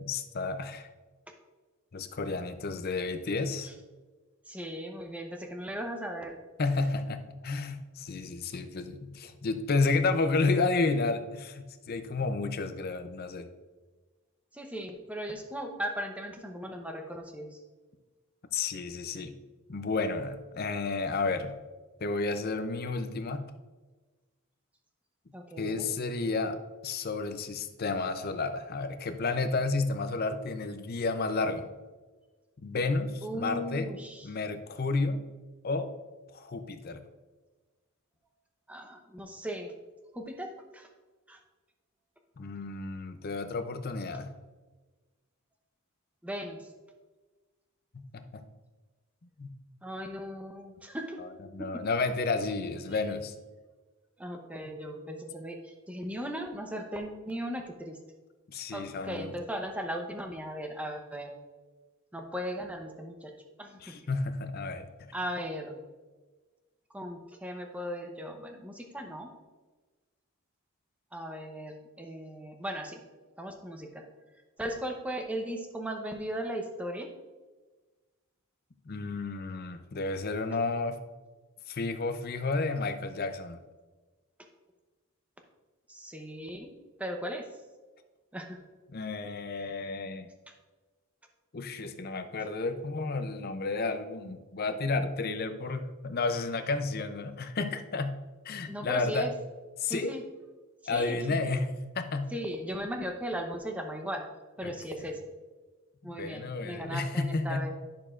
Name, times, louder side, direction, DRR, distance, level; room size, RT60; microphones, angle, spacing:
voice 1, 0.0-0.9 1.9-3.7 6.6-13.5 18.5-19.4 19.7-21.5 22.0-23.5 25.6-26.6 26.8-31.7 32.6-33.9 34.2-35.2 35.6-35.9 36.3-37.0 42.4-44.3 47.9-48.4 49.4-49.5 51.2-53.3 58.5-59.3 63.8-65.1 78.9-81.0 81.7-83.6 88.9-90.3 91.5-98.2 98.4-99.3 99.8-100.1 100.9-101.7 102.0-102.3 104.6-104.7 106.2-107.7, left 3 dB, 45° left, 8 dB, 0.6 m, -31 dB
voice 2, 4.5-6.4 14.5-17.6 25.3-25.9 33.2-34.3 38.7-39.7 40.1-40.5 40.7-40.9 41.3-41.4 46.2-46.7 49.8-51.2 51.6-51.8 54.2-58.0 58.7-61.3 62.1-63.3 63.6-63.9 65.1-65.8 66.9-69.3 71.1-73.0 73.4-74.0 74.6-77.1 85.9-86.7 87.0-87.4 88.3-88.6 90.5-90.6 98.7-99.3 99.8-100.2 100.8-101.2 102.3-104.2 104.6-105.2 106.0-107.7, equal, 5° right, 3 dB, 0.8 m, -37 dB
10.5 x 6.5 x 2.5 m, 1.3 s
head